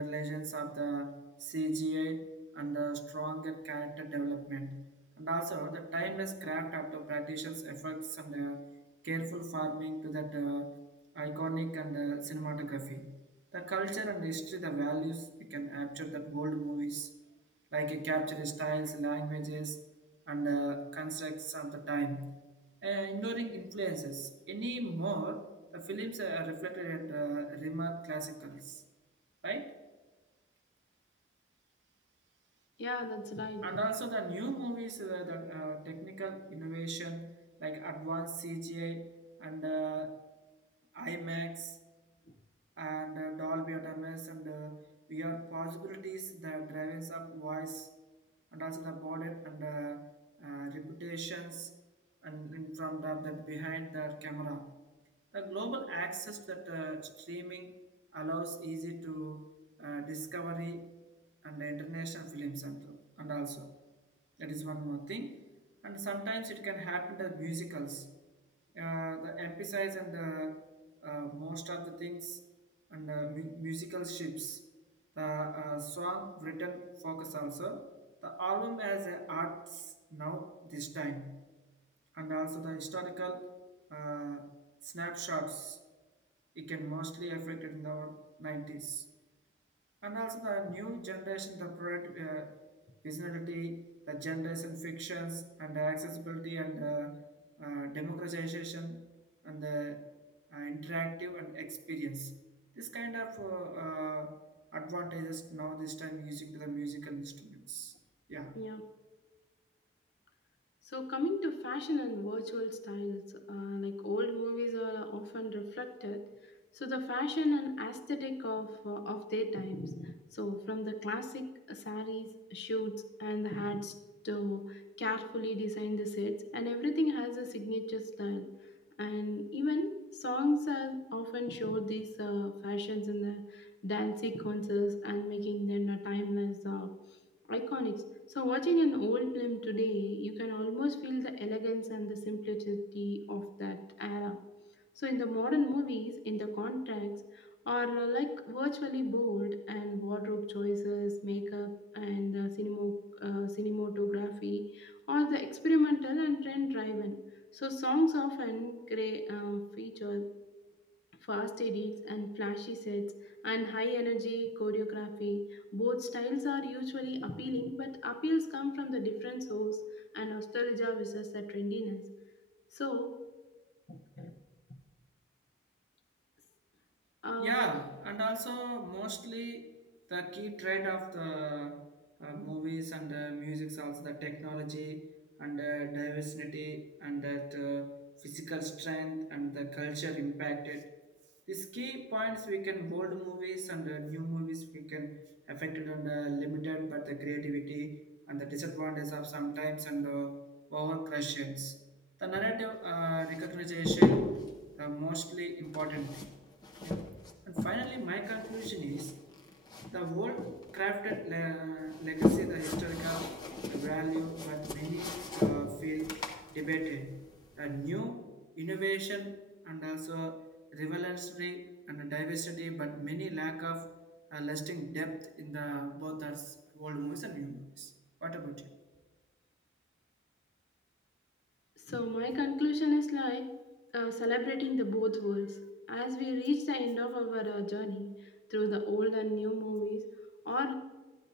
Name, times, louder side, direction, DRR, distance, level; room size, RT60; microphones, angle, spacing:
voice 1, 0.0-4.9 5.2-8.6 9.0-10.8 11.1-13.1 13.5-17.1 17.7-19.8 20.3-22.4 22.8-25.5 25.7-28.8 29.4-29.7 33.6-39.1 39.4-40.2 40.9-41.8 42.8-44.8 45.1-47.9 48.5-50.1 50.4-51.7 52.2-54.7 55.3-57.7 58.1-59.5 59.8-60.9 61.4-63.7 64.4-65.4 65.8-68.1 68.7-70.6 71.0-72.4 72.9-74.6 75.2-77.9 78.2-81.4 82.1-83.5 83.9-84.5 84.8-85.8 86.6-89.0 90.0-92.6 93.0-97.2 97.6-99.1 99.4-100.0 100.5-102.4 102.8-104.4 104.7-107.9 108.3-108.6 177.4-179.8 180.1-181.9 182.2-185.1 185.4-188.0 188.2-190.9 191.5-195.2 195.5-198.0 198.3-200.4 200.7-201.8 202.2-204.2 204.8-206.3 206.8-207.1 207.5-209.1 209.9-213.3 213.7-216.1 216.5-217.2 217.6-219.4 219.6-220.4 220.7-223.9 224.3-227.9 228.2-228.7 232.3-232.4, right 2 dB, 85° right, 6 dB, 0.9 m, -37 dB
voice 2, 32.8-33.7 108.5-108.8 110.9-113.2 113.5-116.2 116.7-123.9 124.2-128.5 129.0-129.9 130.2-136.9 137.5-138.0 138.3-144.4 145.0-157.1 157.5-160.3 161.3-163.1 163.4-169.8 170.1-172.0 172.7-173.1 173.9-174.3 177.2-177.7 231.9-233.5 233.9-235.6 235.9-238.1 238.5-240.0 240.4-240.7, left 1 dB, 70° left, 8 dB, 0.8 m, -34 dB
sound 1, 203.2-204.5 205.6-208.0 208.3-210.1 210.4-211.2 211.8-217.8, left 2 dB, 20° left, 0.8 m, -34 dB
13.0 x 9.9 x 2.7 m, 1.3 s
head